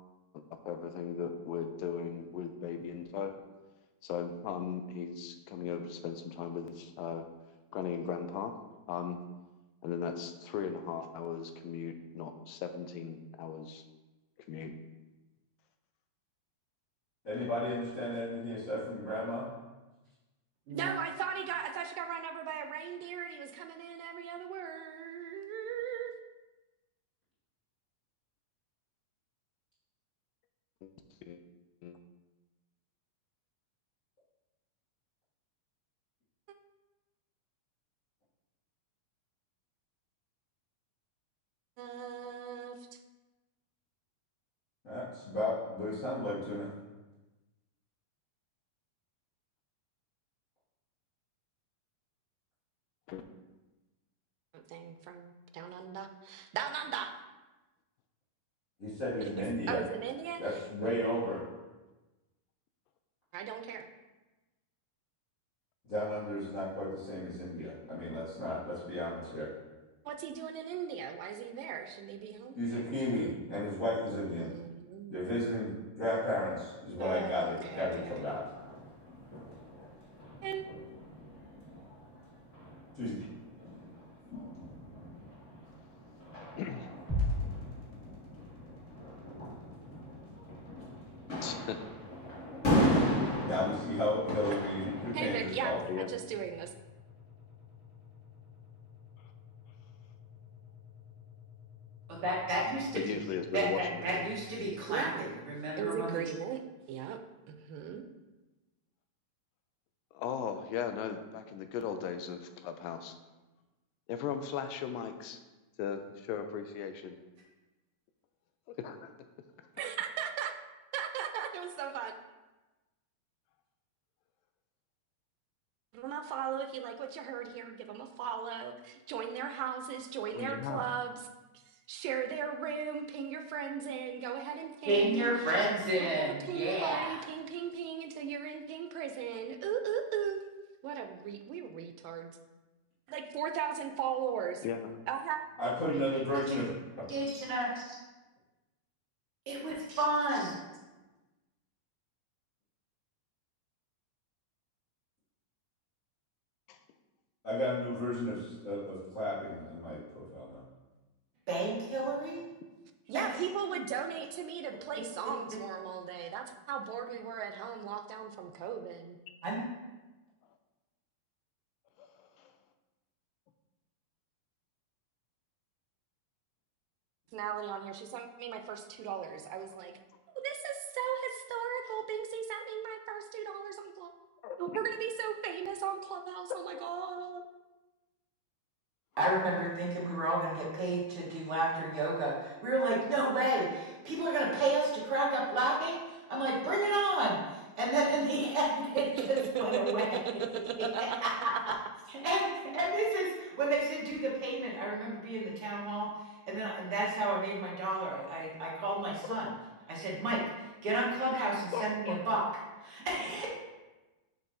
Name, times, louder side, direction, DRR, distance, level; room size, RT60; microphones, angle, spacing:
voice 1, 0.3-3.4 4.0-7.3 7.7-8.6 8.9-9.2 9.8-13.8 14.5-14.8 30.8-30.9 31.3-31.4 31.8-32.0 53.1-53.2 86.6-86.9 91.4-91.8 95.9-96.1 102.9-104.3 110.1-113.1 114.1-115.4 115.8-117.2 118.7-119.1 130.3-130.8 144.6-144.9 156.7-156.8 172.0-172.5 184.4-184.6 209.3-209.5 211.7-212.2, left 7 dB, 85° left, 8 dB, 2.3 m, -38 dB
voice 2, 17.2-19.4 44.8-46.7 58.8-59.8 60.4-61.4 65.9-69.5 72.5-74.5 75.1-75.7 76.0-78.4 82.9-83.2 93.4-95.8 145.6-146.7 157.4-160.6, left 1 dB, 65° left, -11 dB, 0.8 m, -34 dB
voice 3, 20.7-26.2 41.8-43.0 54.5-57.1 59.2-59.3 59.7-60.6 63.3-63.9 70.1-72.6 73.1-73.6 74.1-75.4 77.0-78.1 80.4-80.7 95.1-96.7 104.9-105.3 105.8-107.2 107.5-108.1 119.8-120.5 120.9-122.2 125.9-131.2 131.9-135.3 136.0-140.5 140.8-142.4 143.1-144.7 145.1-145.4 163.1-169.2 177.3-180.0 180.3-184.1 184.6-187.4 199.2-201.6, right 9 dB, 85° right, 7 dB, 2.2 m, -38 dB
sound 1, 77.6-95.5, equal, 30° left, 1.5 m, -37 dB
sound 2, 87.1-105.3, left 1 dB, 25° right, 0.4 m, -44 dB
voice 4, 102.1-103.0 103.5-106.2 134.9-137.2 146.3-146.5 147.1-148.0 149.5-150.5 161.5-162.4 163.1-163.4 169.4-169.6 189.2-200.1 201.2-201.7 202.2-206.1 206.5-209.5 209.9-212.4 212.8-213.5, right 2 dB, 65° right, -4 dB, 1.4 m, -32 dB
6.8 x 6.3 x 2.6 m, 1.1 s
omnidirectional pair, 4.0 m